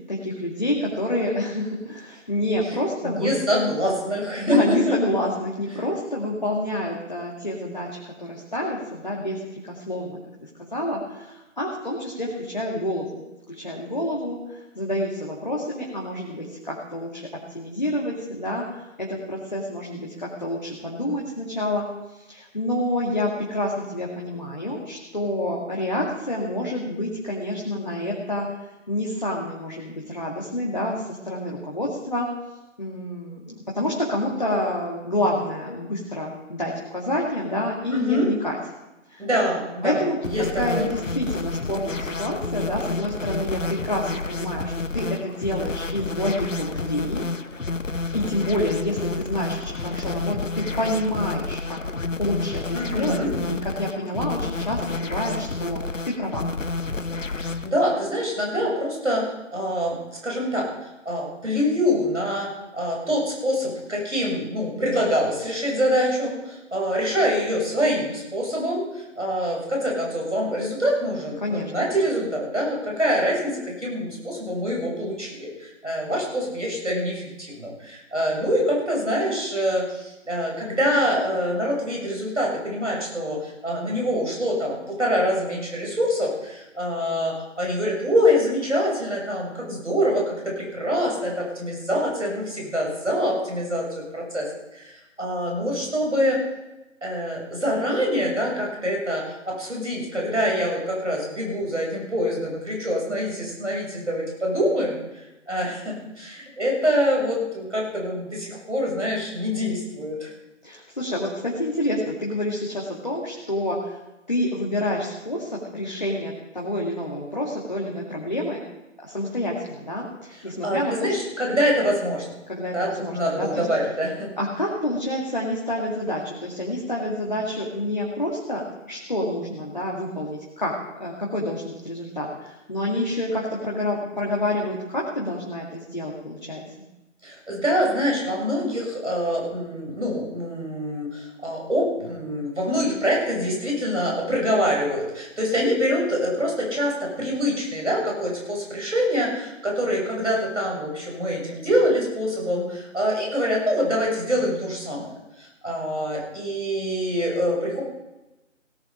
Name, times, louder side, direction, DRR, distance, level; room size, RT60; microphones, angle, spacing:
voice 1, 0.1-3.7 4.4-17.2 17.5-21.9 22.3-28.5 28.9-32.3 32.8-38.5 39.1-39.2 39.8-40.2 40.6-47.2 48.1-51.8 52.2-56.4 71.4-71.7 110.6-114.0 114.3-118.6 119.0-121.2 122.5-123.7 124.4-136.6, left 1 dB, 35° left, -4 dB, 2.0 m, -28 dB
voice 2, 3.0-4.9 37.9-38.3 39.2-40.9 52.7-53.3 57.4-59.2 59.5-60.0 60.2-60.7 61.0-94.5 94.7-96.4 97.0-105.0 105.5-110.3 120.6-122.2 122.7-124.3 137.2-157.8, equal, 65° right, -1 dB, 6.8 m, -25 dB
sound 1, 40.2-57.7, left 3 dB, 75° left, 0.9 m, -30 dB
17.5 x 10.5 x 5.1 m, 0.99 s
figure-of-eight pair, 170°, 38 cm